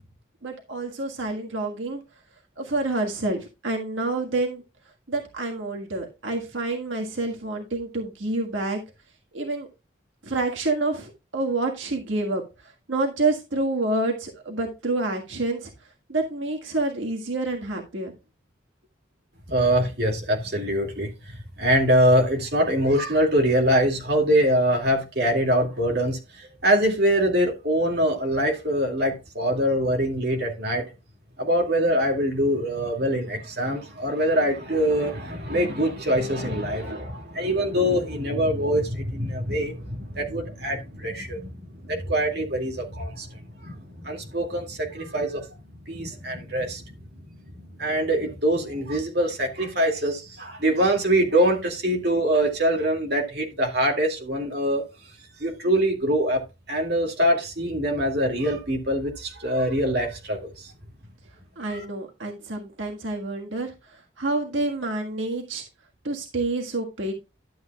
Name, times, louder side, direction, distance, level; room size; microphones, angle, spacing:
voice 1, 0.4-2.0 2.6-4.6 5.1-8.8 9.3-9.7 10.2-15.7 16.1-18.1 61.6-65.6 66.0-67.1, right 2 dB, 90° right, 1.6 m, -28 dB
voice 2, 19.5-30.8 31.4-45.5 45.9-46.9 47.8-54.8 55.4-56.4 56.7-60.7 61.7-61.8, equal, 55° right, 2.2 m, -24 dB
12.0 x 8.1 x 2.3 m
head